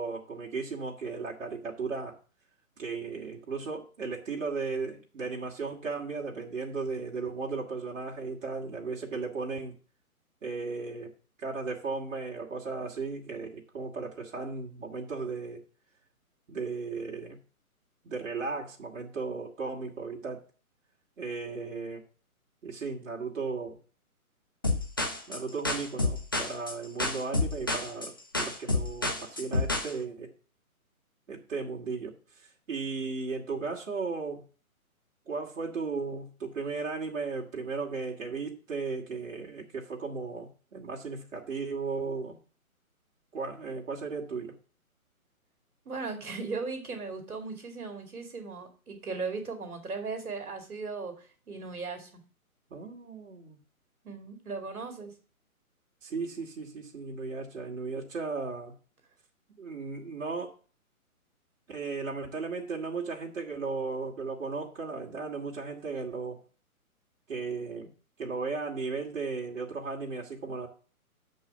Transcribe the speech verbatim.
comiquísimos que la caricatura, que incluso el estilo de, de animación cambia dependiendo de, del humor de los personajes y tal. Hay veces que le ponen eh, caras deformes o cosas así, que como para expresar momentos de, de, de relax, momentos cómicos y tal. Eh, y sí, Naruto, Naruto es un ícono para el mundo anime y para los que nos fascina este, este mundillo. Y en tu caso, ¿cuál fue tu, tu primer anime, el primero que, que viste, que, que fue como el más significativo? ¿Cuál, eh, cuál sería el tuyo? Bueno, que yo vi que me gustó muchísimo, muchísimo y que lo he visto como tres veces ha sido Inuyasha. Oh, Ujú, ¿lo conoces? sí, sí, sí, sí, sí, Inuyasha. Inuyasha, mm, no, eh, lamentablemente no hay mucha gente que lo, que lo conozca, la verdad, no hay mucha gente que lo, que, que lo vea a nivel de, de otros animes, así como la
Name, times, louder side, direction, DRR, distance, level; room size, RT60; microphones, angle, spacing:
voice 1, 0.0-2.1 2.8-9.7 10.4-11.1 11.4-15.6 16.5-17.4 18.0-20.4 21.2-22.0 22.6-23.8 25.3-30.3 31.3-34.4 35.3-42.4 43.3-44.6 52.7-53.6 56.0-58.7 59.6-60.5 61.7-66.4 67.3-67.9 68.2-70.7, right 4 dB, 60° right, -2 dB, 2.6 m, -36 dB
sound 1, 24.6-29.9, left 2 dB, 15° left, 0.4 m, -29 dB
voice 2, 45.8-52.2 54.0-55.1, right 4 dB, 80° right, 4 dB, 2.7 m, -37 dB
7.0 x 5.5 x 6.9 m, 0.39 s
hypercardioid pair, 145°, 43 cm